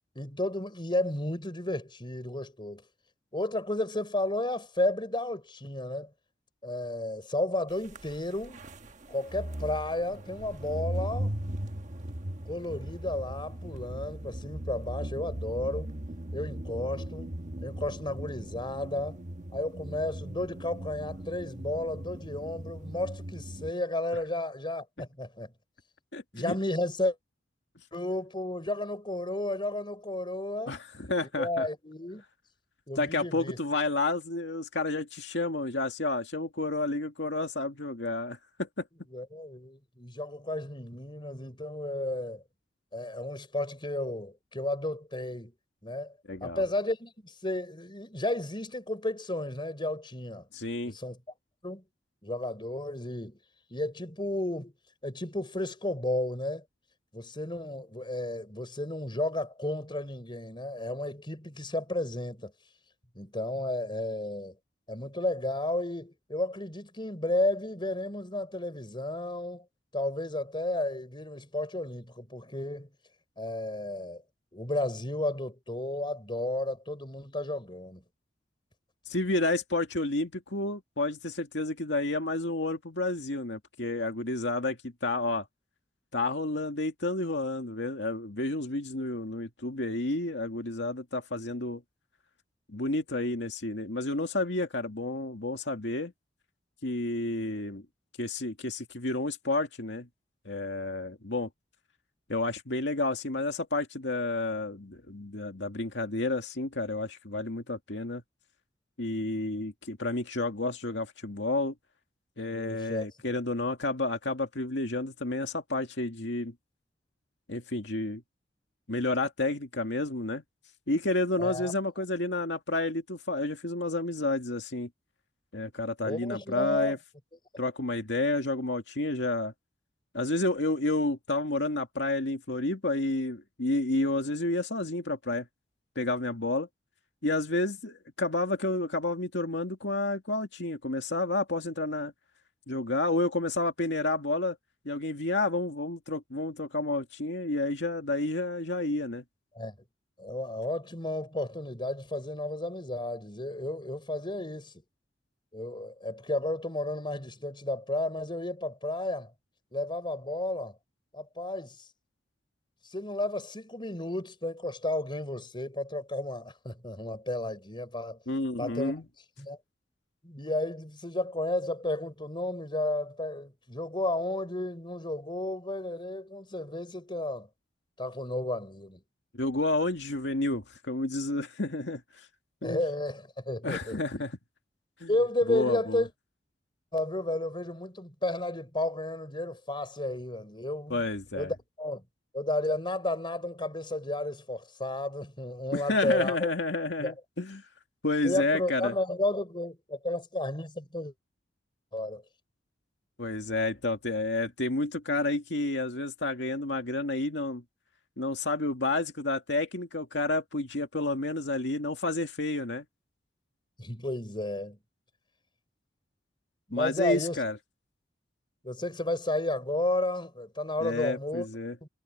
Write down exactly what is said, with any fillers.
E, todo, e é muito divertido, gostoso. Outra coisa que você falou é a febre da altinha, né? É, Salvador inteiro, qualquer praia tem uma bola colorida lá, pulando para cima e para baixo. Eu adoro. Eu encosto, eu encosto na gurizada. Aí eu começo, dor de calcanhar, três bolas, dor de ombro, mostro que sei, a galera já, já, já me recebe no grupo, joga no coroa, joga no coroa. E aí eu me Daqui a pouco tu divirto. vai lá, os, os caras já te chamam, já assim, ó, chama o Coroa ali que o Coroa sabe jogar. Né? E jogo com as meninas, então é, é é um esporte que eu, que eu adotei, né? Legal. Apesar de ele ser, já existem competições, né, de altinha, e Sim. são quatro jogadores e, e é tipo é tipo frescobol, né? Você não é, você não joga contra ninguém, né? É uma equipe que se apresenta. Então é, é, é muito legal e eu acredito que em breve veremos na televisão, talvez até vire um esporte olímpico, porque é, o Brasil adotou, adora, todo mundo está jogando. Se virar esporte olímpico, pode ter certeza que daí é mais um ouro pro Brasil, né? Porque a gurizada aqui tá, ó, tá rolando, deitando e rolando. Ve- eh, Veja uns vídeos no, no YouTube aí, a gurizada tá fazendo bonito aí nesse, né? Mas eu não sabia, cara. Bom, bom saber que que esse que esse que virou um esporte, né? É, bom, eu acho bem legal assim, mas essa parte da, da, da brincadeira assim, cara, eu acho que vale muito a pena. E que para mim que joga, gosto de jogar futebol, O é, chefe. querendo ou não, acaba acaba privilegiando também essa parte aí de, enfim, de melhorar a técnica mesmo, né? E querendo ou não, às vezes é uma coisa ali na, na praia ali, tu fa... eu já fiz umas amizades assim. É, o cara tá ali na Poxa, praia, f- troca uma ideia, joga uma altinha, já. Às vezes eu, eu, eu tava morando na praia ali em Floripa e, e, e eu, às vezes eu ia sozinho pra praia, pegava minha bola e às vezes acabava que eu acabava me turmando com a, com a altinha. Começava, ah, posso entrar na jogar, ou eu começava a peneirar a bola e alguém vinha, ah, vamos, vamos, tro vamos trocar uma altinha e aí já, daí já, já ia, né? é uma ótima oportunidade de fazer novas amizades. Eu, eu, eu fazia isso. Eu, é porque agora eu estou morando mais distante da praia, mas eu ia para a praia, levava a bola. Rapaz, você não leva cinco minutos para encostar alguém em você, para trocar uma, uma peladinha, para bater uma. Uhum. E aí você já conhece, já pergunta o nome, já pe- jogou aonde, não jogou, vai quando você vê, você tá, tá com um novo amigo. Jogou aonde, juvenil? Como diz o... É, eu Boa, deveria boa. ter, viu, velho? Eu vejo muito perna de pau ganhando dinheiro fácil aí, velho. Eu, Pois eu, da- é. eu daria nada, nada, um cabeça de área esforçado, um lateral. Eu Pois ia é, aproveitar cara. melhor do que aquelas carniças que estão fora. Pois é, então tem, é, tem muito cara aí que às vezes tá ganhando uma grana aí, não, não sabe o básico da técnica, o cara podia pelo menos ali não fazer feio, né? Pois é. Mas Mas é aí, isso, eu, cara. eu sei que você vai sair agora, tá na hora do É, almoço. pois é.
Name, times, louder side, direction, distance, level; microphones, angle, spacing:
voice 1, 0.1-2.8 3.3-6.1 6.6-8.6 9.1-11.3 12.4-15.9 16.3-19.2 19.5-25.5 26.3-27.1 27.9-30.8 31.2-32.2 32.9-33.6 39.1-42.4 42.9-45.5 45.8-46.1 46.4-50.5 50.9-51.2 51.6-51.8 52.2-53.4 53.7-54.7 55.0-56.6 57.1-62.5 63.1-64.6 64.9-69.6 69.9-72.9 73.4-74.2 74.5-78.0 112.5-113.0 121.4-121.7 126.0-126.9 149.5-149.8 150.2-154.7 155.5-159.3 159.7-160.7 161.1-161.8 162.9-168.2 168.5-168.9 169.4-169.6 170.2-177.5 178.0-179.0 182.6-184.0 185.1-186.1 186.9-191.0 191.3-192.0 192.3-196.5 197.0-197.1 198.2-201.1 201.9-202.2 213.8-214.8 216.7-217.4 218.6-221.5 221.8-221.9, left 1 dB, 25° left, 5.3 m, -32 dB
sound 1, 7.8-23.7, right 1 dB, 45° right, 1.2 m, -38 dB
voice 2, 26.1-26.6 30.7-31.7 33.0-38.7 46.3-46.6 50.5-50.9 79.1-85.5 86.1-91.8 92.7-96.1 96.8-97.8 98.2-100.1 100.5-101.5 102.3-108.2 109.0-111.7 112.4-116.5 117.5-118.2 118.9-120.4 120.9-124.9 125.5-127.0 127.6-129.5 130.1-135.5 136.0-136.7 137.2-142.1 142.7-144.6 144.8-149.2 168.3-169.1 179.4-182.3 182.6-182.8 183.6-184.3 185.0-185.1 185.5-186.0 190.9-191.5 195.7-197.6 198.0-198.9 203.2-207.6 208.2-212.9 216.7-217.6 220.8-221.8, left 2 dB, 80° left, 2.2 m, -30 dB
head